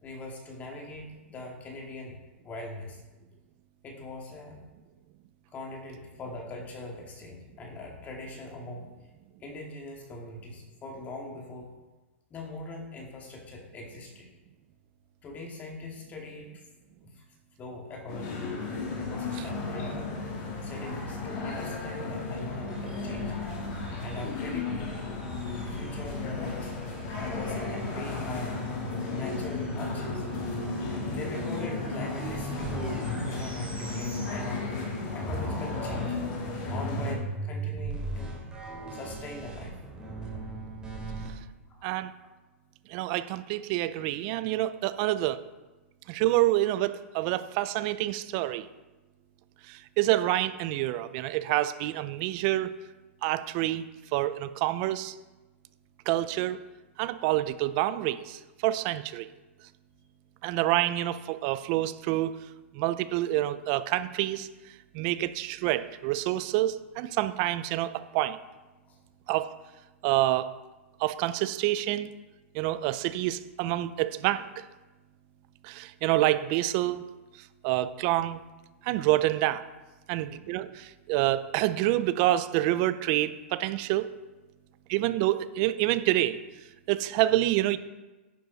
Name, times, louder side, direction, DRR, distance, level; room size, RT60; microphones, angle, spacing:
voice 1, 0.0-2.2 2.4-3.0 3.8-4.7 5.5-8.9 9.4-11.7 12.3-14.3 15.2-16.6 17.0-17.2 17.6-18.5 19.0-20.1 20.6-23.4 24.0-24.8 25.7-26.7 27.2-28.6 29.2-30.2 31.1-32.7 33.3-34.7 35.1-36.2 36.7-38.4 38.9-39.8 41.7-41.9 68.9-69.0, left 2 dB, 20° left, 0 dB, 2.3 m, -41 dB
sound 1, 18.1-37.1, left 3 dB, 45° left, 3.2 m, -34 dB
sound 2, 22.7-35.0 35.2-41.3, right 3 dB, 10° right, 3.1 m, -40 dB
voice 2, 42.9-45.4 46.1-48.7 49.7-52.7 53.2-53.8 54.1-55.1 56.1-56.6 57.0-59.3 60.4-62.3 62.8-64.5 64.9-68.4 69.3-69.5 70.0-70.5 71.0-72.1 72.5-74.6 75.6-77.0 77.6-78.4 78.8-79.6 80.1-84.1 84.9-86.4 86.9-87.8, right 15 dB, 40° right, 14 dB, 0.6 m, -27 dB
10.5 x 9.2 x 4.1 m, 1.1 s
hypercardioid pair, 140°, 7 cm